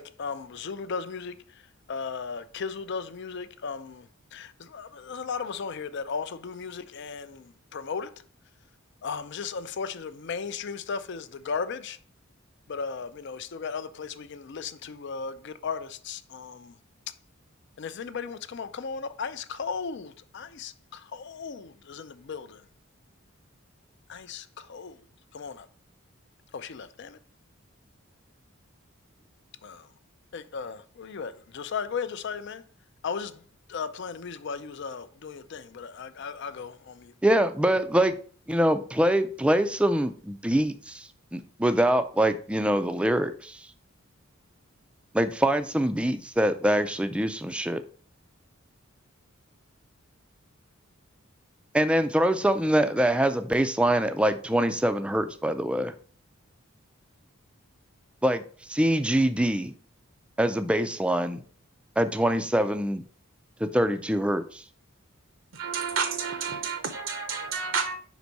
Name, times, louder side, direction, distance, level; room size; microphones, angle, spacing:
voice 1, 0.0-1.6 1.9-8.2 9.0-12.0 12.7-16.7 17.8-22.6 24.1-25.0 25.3-25.7 26.5-27.2 29.6-29.9 30.3-32.6 33.0-33.4 33.7-37.1, left 5 dB, 55° left, 0.4 m, -36 dB
voice 2, 37.2-38.2 38.5-43.6 45.1-47.8 51.7-55.9 58.2-58.4 58.7-59.7 60.4-61.4 62.0-63.0 63.6-64.6, right 1 dB, 5° right, 0.3 m, -24 dB
voice 3, 65.5-68.0, right 5 dB, 60° right, 0.6 m, -30 dB
5.2 x 4.1 x 4.6 m
head